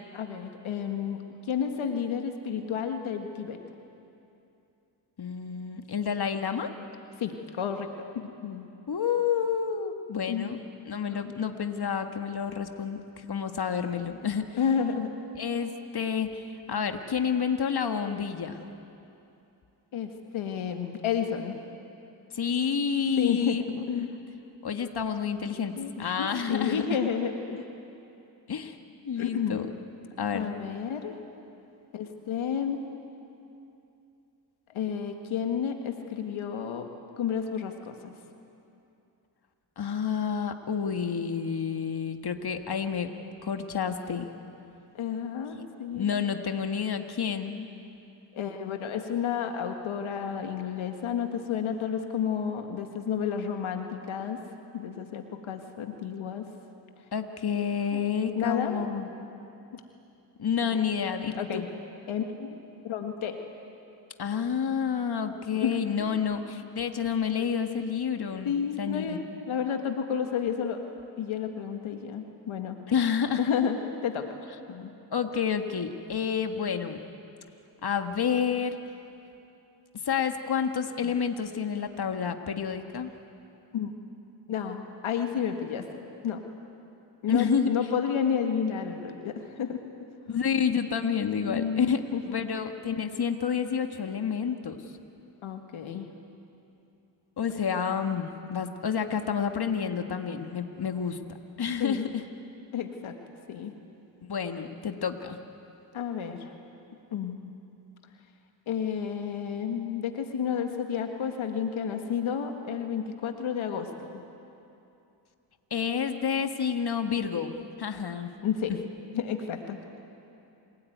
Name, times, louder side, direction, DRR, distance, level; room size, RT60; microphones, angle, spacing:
voice 1, 0.1-3.6 7.2-7.9 8.2-8.7 10.3-10.6 11.3-11.4 14.6-15.1 19.9-21.6 23.2-24.1 25.8-27.7 29.2-29.6 30.3-31.2 31.9-32.8 34.7-36.9 37.2-38.1 45.0-46.1 48.3-54.4 54.7-56.4 57.9-58.0 58.3-58.9 59.7-59.8 60.6-60.9 61.4-61.6 62.1-63.4 65.5-66.1 68.5-70.8 71.2-72.8 73.4-73.8 74.0-74.2 74.7-74.9 81.0-81.1 83.7-83.9 84.5-86.4 87.2-89.8 90.3-90.4 91.5-92.5 95.4-96.1 101.8-102.1 102.7-103.1 103.5-103.7 105.9-106.5 107.1-107.4 108.7-114.2 118.4-118.8 119.1-119.8, left 7 dB, 85° left, 5 dB, 1.8 m, -31 dB
voice 2, 5.2-6.7 8.9-10.6 10.9-14.4 15.4-18.6 22.3-24.0 24.6-26.8 28.5-28.8 29.1-29.7 30.2-30.5 39.8-43.1 43.4-44.3 45.5-45.6 45.9-47.7 57.1-59.1 60.4-61.7 64.2-69.2 72.9-73.4 75.1-77.0 77.8-78.8 80.0-83.1 87.3-87.7 90.3-92.0 92.3-94.9 97.4-101.2 101.6-102.2 104.2-105.4 115.7-118.3, left 7 dB, 55° left, 6 dB, 1.8 m, -29 dB
28.0 x 18.0 x 9.4 m, 2.8 s
cardioid pair, 50°, 47 cm